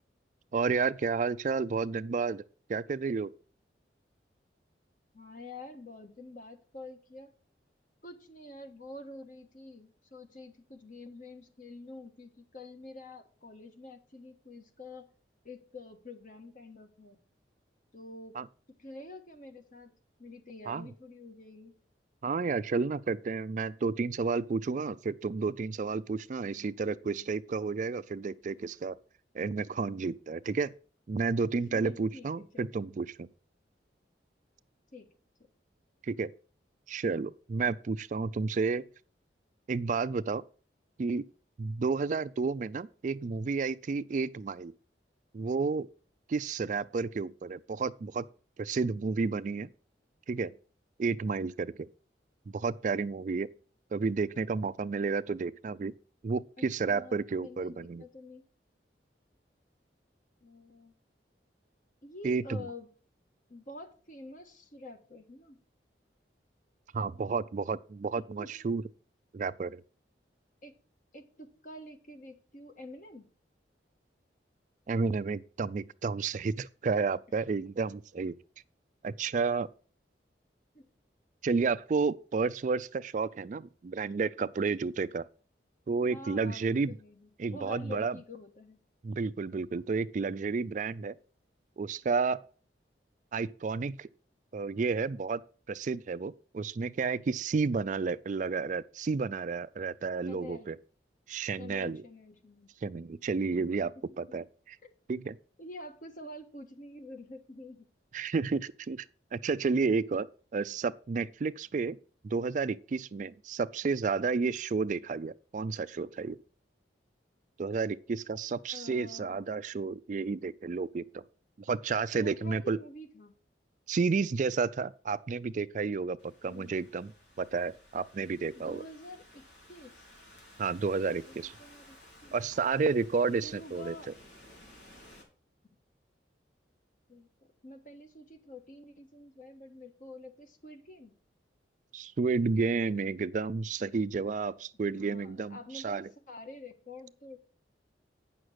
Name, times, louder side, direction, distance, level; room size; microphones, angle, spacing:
voice 1, 0.5-2.4 2.7-3.3 18.4-18.5 20.7-20.9 22.2-29.0 29.3-30.7 31.1-33.3 36.0-36.3 36.9-38.8 39.7-40.4 41.0-41.2 41.6-44.7 45.3-45.9 46.3-48.2 48.6-49.7 50.3-50.5 51.0-51.7 52.5-53.5 53.9-55.9 56.2-58.0 62.2-62.6 66.9-68.8 69.3-69.8 74.9-78.3 79.0-79.7 81.4-85.3 85.9-87.0 87.4-88.2 89.0-91.1 91.8-92.4 93.3-94.1 94.5-95.4 95.7-100.8 101.3-102.0 102.8-103.9 104.2-104.8 105.1-105.4 108.1-109.0 109.3-110.3 110.5-112.0 112.2-116.4 117.6-121.2 121.7-122.8 123.9-127.1 127.4-128.8 130.6-131.5 132.3-133.9 141.9-146.1, right 4 dB, 45° right, 0.4 m, -31 dB
voice 2, 5.1-7.3 8.0-15.1 15.4-17.2 17.9-18.4 18.8-19.9 20.2-21.8 31.7-32.7 34.9-35.1 56.6-58.5 60.4-60.9 62.0-62.9 63.5-65.6 68.4-68.5 70.6-70.8 71.1-73.3 77.3-77.5 80.7-80.9 86.1-88.8 100.2-100.7 101.6-102.7 103.5-103.8 104.3-104.4 104.8-104.9 105.6-107.9 118.7-119.5 122.1-123.4 126.4-126.8 128.5-129.4 129.7-130.1 131.2-132.4 133.2-134.1 137.1-137.3 137.6-141.2 144.7-147.4, left 2 dB, 45° left, 1.4 m, -48 dB
Thunderstorm / Rain, 126.2-135.2, left 1 dB, 90° left, 3.3 m, -56 dB
9.5 x 6.4 x 6.3 m
head